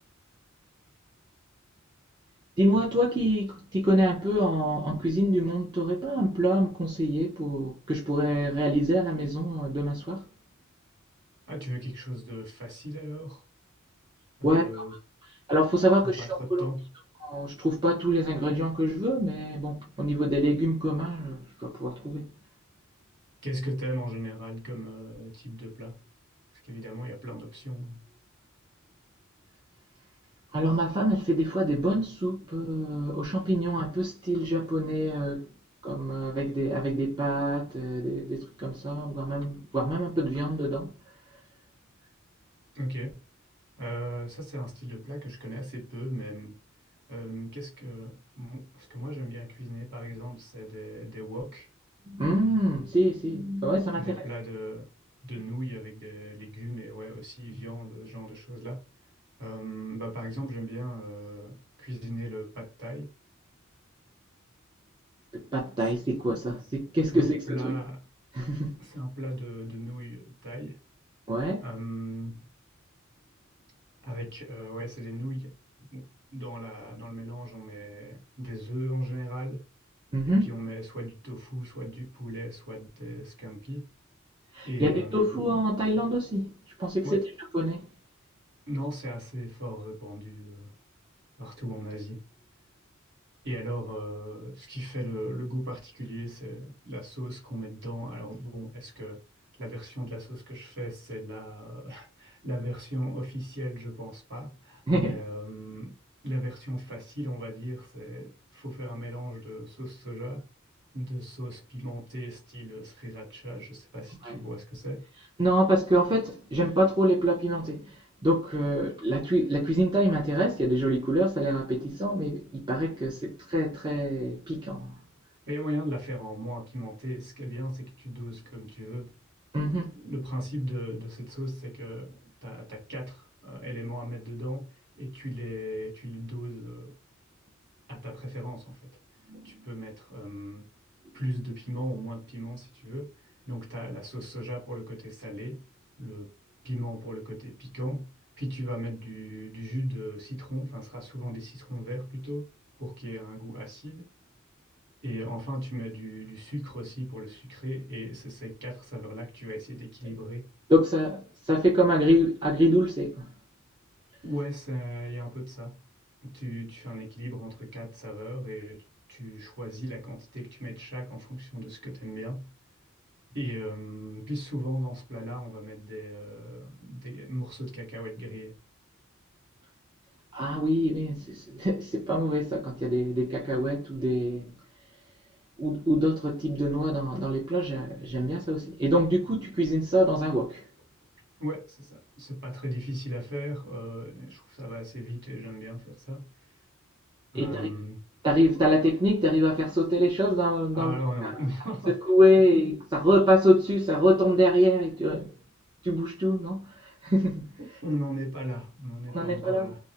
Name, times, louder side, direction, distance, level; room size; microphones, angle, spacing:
voice 1, 2.6-10.2 14.4-14.7 15.5-16.7 17.2-22.3 30.5-35.4 35.8-40.9 52.1-54.3 65.3-67.7 68.3-68.7 71.3-71.6 80.1-80.5 84.5-86.5 86.8-87.2 87.5-87.8 104.9-105.2 114.2-114.3 115.4-117.9 118.2-125.0 129.5-129.9 139.3-139.5 160.7-163.3 180.3-184.5 185.6-190.6 197.3-197.7 198.2-200.9 201.2-201.3 202.1-205.3 205.8-207.5 209.1-209.7, equal, 20° right, 0.6 m, -25 dB
voice 2, 11.5-13.4 14.4-14.9 16.0-16.9 23.4-26.0 26.6-28.0 42.7-43.2 43.8-46.6 47.1-51.7 53.9-54.9 55.2-58.8 59.4-63.1 65.8-65.9 67.1-68.0 68.8-70.8 71.6-72.4 74.0-75.5 75.9-79.6 80.2-83.9 84.6-85.4 87.0-87.2 88.7-90.7 91.4-92.2 93.4-99.2 99.6-106.0 106.2-110.5 110.9-115.1 125.5-129.1 129.8-136.9 137.9-138.9 139.4-140.7 141.1-145.6 146.0-146.3 146.6-148.1 148.4-152.5 152.8-154.1 155.0-160.5 164.2-165.8 166.2-168.8 169.1-172.5 173.3-178.6 191.4-196.3 197.3-198.0 200.7-202.0 202.3-202.5 207.6-209.8, equal, 55° right, 1.3 m, -37 dB
2.5 x 2.0 x 2.8 m
head